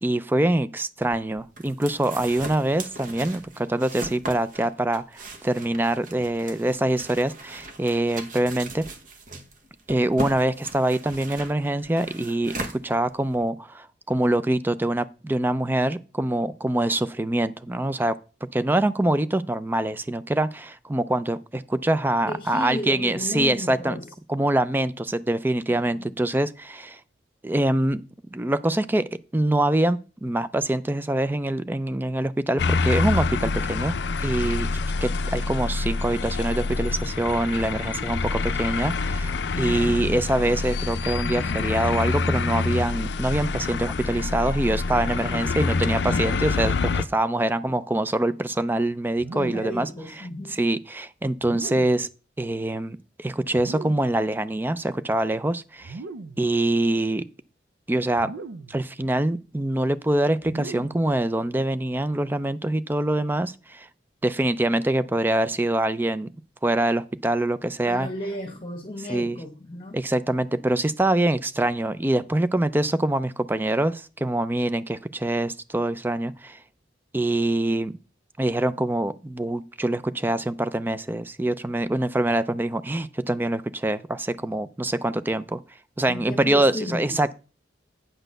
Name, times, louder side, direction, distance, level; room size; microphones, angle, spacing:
voice 1, 0.0-8.9 9.9-18.2 18.5-24.0 24.3-27.0 27.4-28.0 28.3-34.7 35.0-49.9 50.6-52.1 52.4-56.0 56.4-57.2 57.9-58.3 58.7-63.9 64.2-66.3 66.6-68.1 69.1-69.4 69.9-76.6 77.1-77.9 78.4-85.6 86.0-87.3, right 1 dB, 10° right, 0.3 m, -24 dB
sound 1, 1.0-13.5, right 2 dB, 45° right, 1.2 m, -39 dB
voice 2, 22.3-24.1 25.7-26.1 39.6-40.1 49.3-50.6 67.9-70.0 84.4-84.5 86.1-87.2, left 1 dB, 30° left, 1.2 m, -34 dB
sound 2, 32.6-47.0, left 4 dB, 65° left, 0.5 m, -26 dB
sound 3, 49.2-49.9 51.4-52.1 53.5-54.2 55.8-56.5 58.1-58.9 60.4-61.1, right 3 dB, 90° right, 0.5 m, -39 dB
9.0 x 4.1 x 6.5 m
head